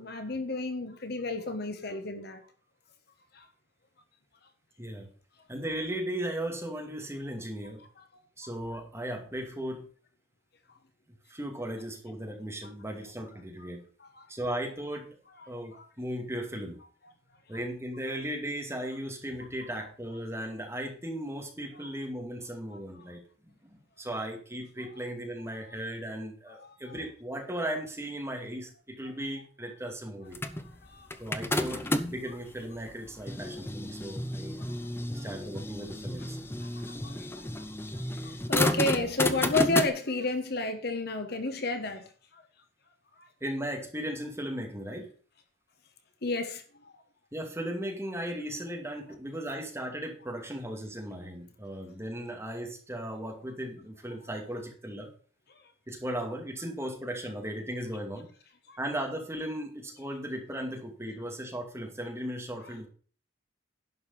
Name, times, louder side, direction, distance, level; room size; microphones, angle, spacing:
voice 1, 0.0-2.4 3.3-3.4 14.2-14.3 15.7-15.8 26.6-27.0 30.9-31.1 35.2-35.3 37.0-37.2 38.2-42.0 46.2-46.9 58.7-58.8, left 2 dB, 50° left, 1.3 m, -31 dB
voice 2, 5.5-7.8 8.4-9.9 11.3-13.8 14.3-15.2 15.5-16.8 17.5-30.4 31.2-34.6 35.1-36.4 43.4-45.1 47.3-55.1 55.9-58.3 58.8-62.9, right 1 dB, 15° right, 2.4 m, -37 dB
sound 1, 30.3-32.3 32.9-39.9, left 1 dB, 10° left, 0.7 m, -31 dB
11.0 x 5.4 x 6.9 m
head